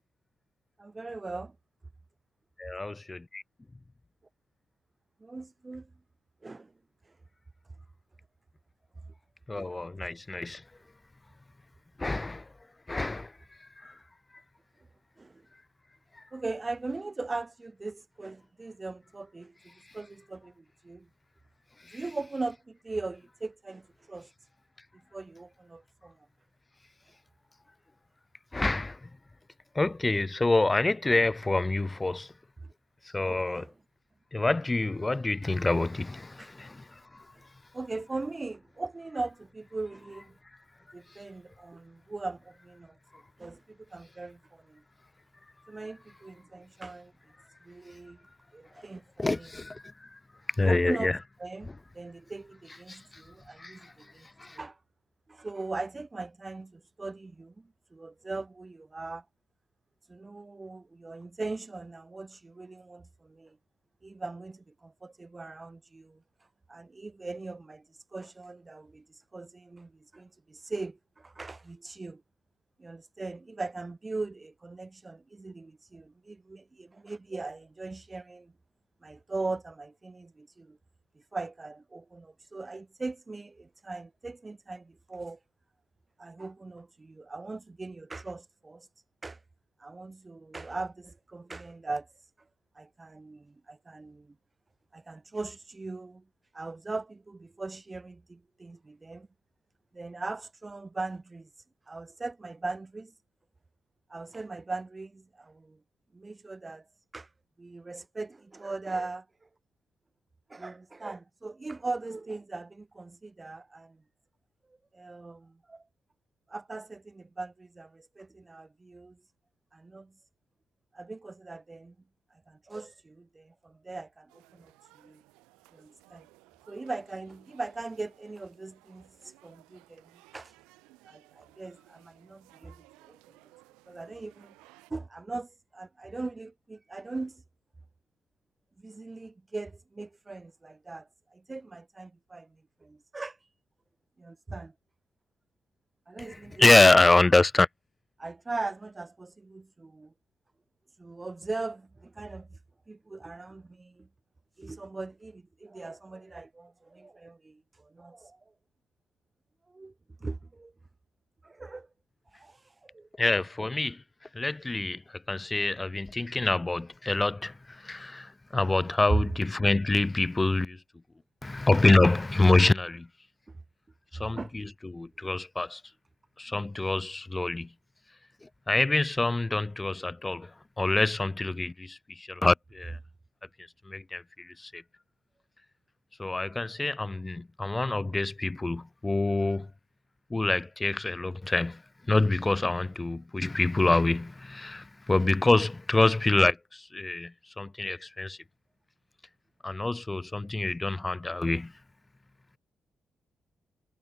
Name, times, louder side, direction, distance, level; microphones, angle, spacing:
voice 1, 0.8-1.6 5.2-5.9 6.4-6.7 7.0-7.2 9.5-10.1 15.2-15.5 16.3-21.1 21.9-24.3 25.1-26.2 32.6-32.7 33.2-33.7 36.4-36.5 37.3-37.4 37.7-40.3 40.9-44.8 45.7-47.1 47.6-48.2 48.5-49.5 50.6-51.1 51.4-54.3 54.5-54.8 55.3-59.3 60.1-63.6 64.0-72.2 72.8-78.5 79.0-80.8 81.2-85.4 86.2-88.9 89.2-89.4 89.8-92.3 92.8-94.3 94.9-96.2 96.5-99.3 99.9-101.5 101.9-103.1 104.1-105.8 106.1-106.9 107.1-107.3 107.6-109.5 110.5-114.0 114.9-115.8 116.5-119.2 119.7-120.1 120.9-121.9 122.3-125.2 125.7-126.3 126.7-130.6 131.1-133.4 133.9-134.5 134.9-137.4 138.8-143.5 144.2-144.7 146.1-146.7 148.2-150.1 151.0-152.6 152.9-154.1 154.6-158.4 159.7-159.9 160.2-160.7 161.4-161.9 162.3-163.1 174.1-174.5 175.2-175.3, right 3 dB, 30° right, 2.0 m, -40 dB
voice 2, 2.6-3.4 9.5-10.6 12.0-12.4 12.9-13.3 21.9-22.0 28.5-29.0 29.8-32.3 33.1-33.7 34.3-36.8 49.2-49.8 50.6-51.2 52.9-53.0 53.6-53.8 54.4-54.6 146.6-147.7 163.2-164.0 164.3-165.0 165.3-167.5 167.8-170.8 171.4-173.1 174.2-174.6 174.9-175.8 176.4-177.7 178.7-180.5 180.8-183.0 183.9-184.8 186.2-189.7 190.3-191.8 192.1-198.4 199.6-201.7, left 2 dB, 25° left, 0.6 m, -26 dB
sound 1, 124.3-134.9, right 22 dB, 85° right, 2.9 m, -59 dB
hypercardioid pair, 40°, 0 cm